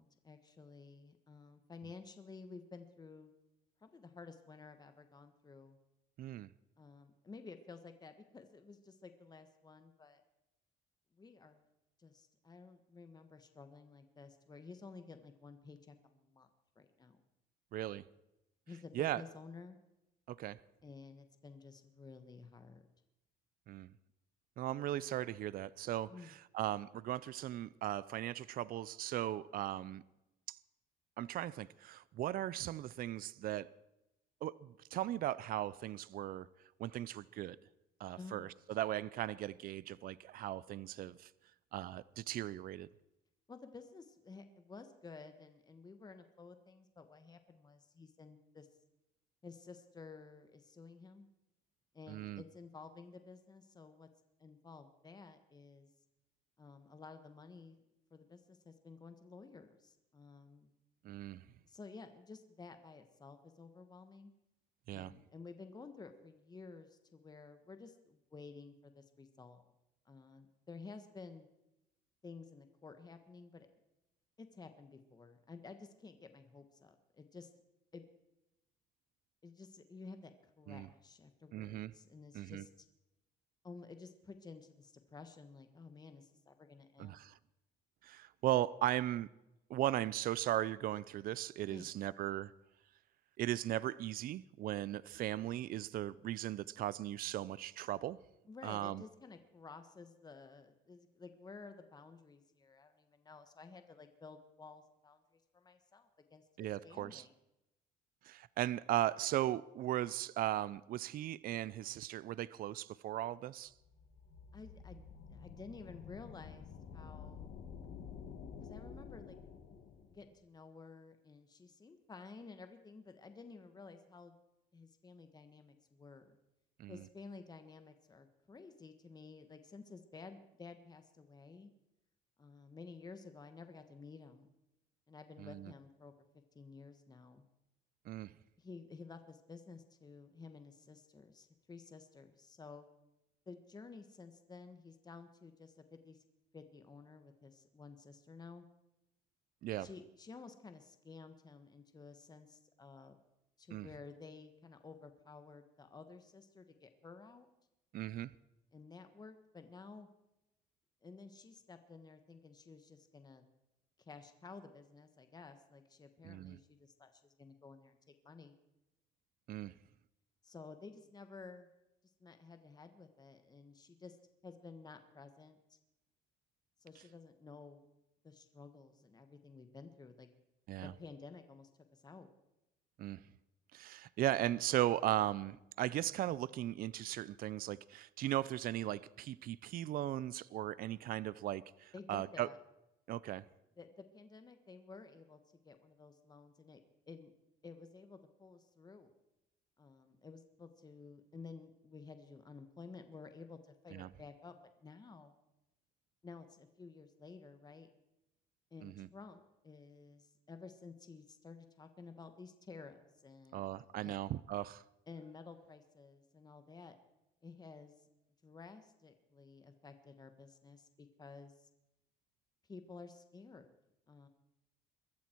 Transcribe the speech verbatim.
actually. Um, financially, we've been through probably the hardest winter I've ever gone through. Mm. Um, maybe it feels like that because it was just like the last one, but we are just, I don't remember struggling like this to where he's only getting like one paycheck a month right now. Really? He's a Yeah. business owner Okay. and it's been just really hard. Mm. No, I'm really sorry to hear that. So, Mm. um, we're going through some uh, financial troubles. So, um, I'm trying to think, what are some of the things that oh, tell me about how things were when things were good, uh, Uh-huh. first, so that way I can kinda get a gauge of, like, how things have, uh, deteriorated. Well, the business ha- was good, and, and we were in a flow of things. But what happened was he's in this. His sister is suing him, and Mm, it's involving the business. So what's involved that is um, a lot of the money for the business has been going to lawyers. Um, mm, so yeah, just that by itself is overwhelming. yeah, Um, and we've been going through it for years to where we're just waiting for this result. Uh, there has been things in the court happening, but it, it's happened before. I, I just can't get my hopes up. It just it it just you have that mm, crash mhm, afterwards, and it's mhm. just um it just puts you into this depression. Like, oh man, is this ever gonna end? Well, I'm one, I'm so sorry you're going through this. It is Thanks. never it is never easy when family is the reason that's causing you so much trouble. Right, it Um, just kinda crosses the is like, where are the boundaries here? I don't even know. So I had to, like, build walls and boundaries for myself against yeah, his of course. family. And, uh, so was, um, was he and his sister, were they close before all of this? I I I didn't even realize how, because I remember, like, getting to know her, and she seemed fine and everything, but I didn't even realize how his family dynamics were. His Mm, family dynamics are crazy to me, like, since his bad dad passed away, uh, many years ago, I never got to meet him, and I've been with mm, him for over fifteen years now. mm, He he left this business to him and his sisters, three sisters. So the journey since then, he's down to just a fifty-fifty owner with his one sister now. yeah, She she almost kinda scammed him into a sense of to mm, where they kinda overpowered the other sister to get her out, mhm, and that worked. But now, and then she stepped in there thinking she was just gonna cash cow the business, I guess. Like, she apparently mm, she just thought she was gonna go in there and take money. mm, So they just never just met head to head with it, and she just has been not present, so she doesn't know the struggles and everything we've been through. Like, the yeah, pandemic almost took us out. mm. Yeah, and so, um, I guess kinda looking into certain things, like, do you know if there's any, like, P P P loans or any kind of, like, They uh, did gov that. okay. The the pandemic, they were able to get one of those loans, and it it it was able to pull us through. Um, it was able to, and then we had to do unemployment. We're able to fight Yeah, it back up, but now now it's a few years later, right? And mhm. Trump is, ever since he started talking about these tariffs and Uh, I and know, ugh, and metal prices and all that, it has drastically affected our business because people are scared. Um,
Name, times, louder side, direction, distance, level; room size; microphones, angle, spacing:
voice 1, 0.0-3.3 3.8-5.8 6.8-10.2 11.1-11.6 12.0-16.5 16.7-17.2 18.7-19.8 20.8-22.9 26.1-26.4 38.2-38.8 43.5-48.7 49.4-51.3 51.9-54.1 54.4-55.9 56.6-57.8 58.1-60.7 61.6-64.3 64.9-69.7 70.0-71.5 72.2-73.7 74.4-77.5 77.9-78.1 79.4-82.9 83.6-87.2 91.7-91.9 98.5-107.3 114.5-115.0 115.3-117.5 118.6-119.4 120.1-124.4 124.7-126.4 126.9-131.7 132.4-134.5 135.1-136.1 136.5-137.4 138.6-142.9 143.5-146.2 146.5-148.7 149.8-153.2 153.6-157.5 158.7-160.1 161.0-163.5 164.0-168.0 168.2-168.5 170.4-171.7 172.2-174.2 174.4-175.8 176.8-177.8 178.2-180.3 180.8-182.3 191.9-192.6 193.8-197.3 197.6-199.1 199.8-205.4 206.2-207.9 208.7-213.7 214.0-214.1 215.1-216.9 217.4-217.9 218.4-221.7 222.7-223.7 224.1-224.3, left 4 dB, 25° left, 1.4 m, -53 dB
voice 2, 6.2-6.5 17.7-18.0 18.9-19.2 20.3-20.6 23.7-23.9 24.6-30.0 30.5-30.6 31.2-33.7 34.4-36.5 36.8-37.6 38.0-41.3 41.7-42.9 52.1-52.4 61.0-61.5 64.9-65.1 80.7-80.9 81.5-81.9 82.3-82.6 87.0-87.4 88.0-89.3 89.7-92.5 93.4-98.2 98.6-99.0 106.6-107.2 108.2-113.7 126.8-127.1 135.4-135.7 138.1-138.3 149.6-149.9 153.7-153.9 157.9-158.3 166.2-166.6 169.5-169.7 180.7-180.9 183.0-183.2 183.7-192.5 193.1-193.4 203.9-204.1 208.8-209.1 213.5-214.8, right 13 dB, 60° right, 0.5 m, -37 dB
sound 1, 113.8-120.3, left 6 dB, 70° left, 2.3 m, -50 dB
22.5 x 14.0 x 4.5 m
cardioid pair, 110°, 17 cm